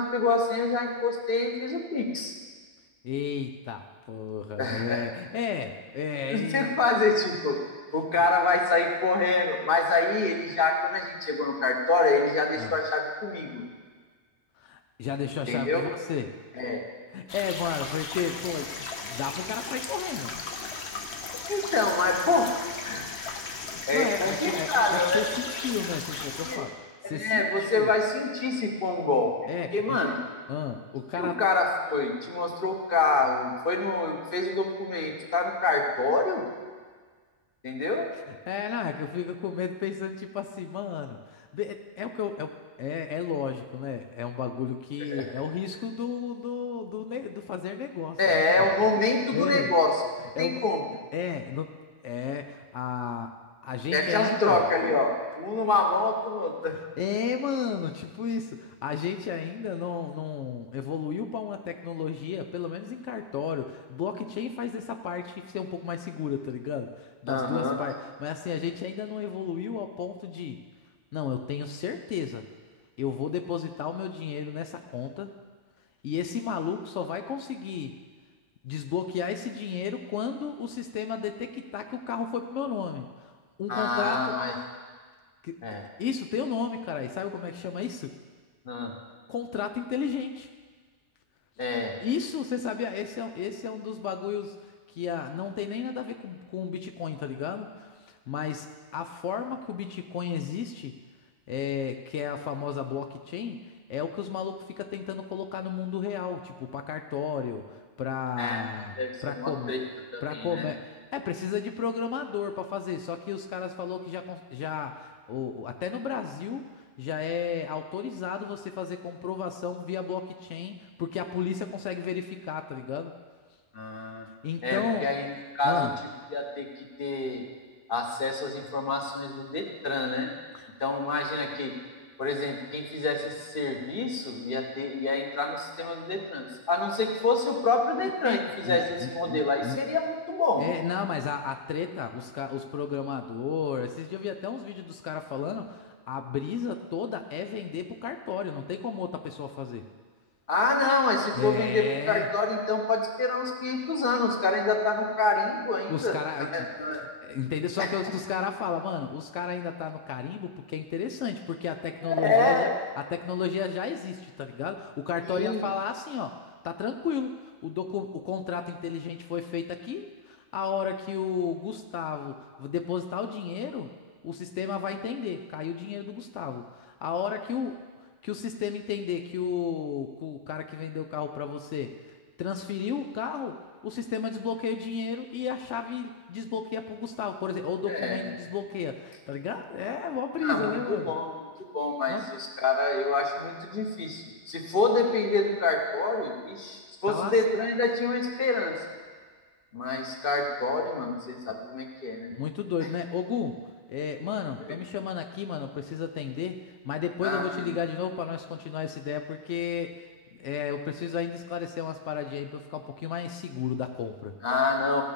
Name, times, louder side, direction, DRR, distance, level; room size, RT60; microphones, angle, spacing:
voice 1, 0.0-2.3 4.6-5.0 6.3-7.6 7.9-13.6 15.5-15.8 16.6-16.8 21.5-22.6 22.8-23.6 23.9-25.2 26.5-26.6 27.0-29.3 29.7-30.1 31.2-36.4 37.6-38.1 45.1-45.2 48.2-50.0 50.4-50.8 53.9-56.8 67.3-67.8 83.7-84.5 85.6-85.8 88.7-88.9 91.6-92.0 108.4-108.6 109.0-109.8 110.1-110.6 123.7-124.3 124.6-125.9 126.3-126.7 127.0-127.4 127.9-130.3 130.8-131.7 132.2-140.7 150.5-157.0 157.8-157.9 162.0-162.7 165.2-165.6 187.9-188.2 190.4-191.3 191.6-198.8 199.7-202.3 207.2-207.4 214.4-215.0, left 3 dB, 50° left, 3 dB, 1.4 m, -26 dB
voice 2, 3.0-6.8 12.6-12.7 14.6-16.3 17.1-20.3 23.7-26.8 27.0-27.9 29.5-30.0 30.5-31.4 38.3-48.7 49.3-49.7 50.4-50.6 51.1-51.8 52.0-53.3 53.6-54.6 56.7-70.6 71.1-72.4 73.0-75.3 76.0-78.0 78.6-83.3 83.6-84.3 85.4-85.6 86.0-88.1 89.3-90.5 92.0-94.6 94.9-101.0 101.5-108.9 109.2-109.8 110.2-116.7 117.0-123.1 124.4-125.3 125.6-125.9 130.5-130.7 138.2-139.8 140.6-149.9 151.3-152.3 155.9-156.7 156.9-162.7 163.0-166.4 166.6-173.9 174.2-191.1 192.1-192.3 197.1-197.4 202.3-210.0 210.3-214.3, left 8 dB, 90° left, 7 dB, 0.9 m, -33 dB
sound 1, 17.3-26.6, left 4 dB, 65° left, 1.1 m, -36 dB
15.0 x 6.4 x 5.2 m, 1.5 s
omnidirectional pair, 1.2 m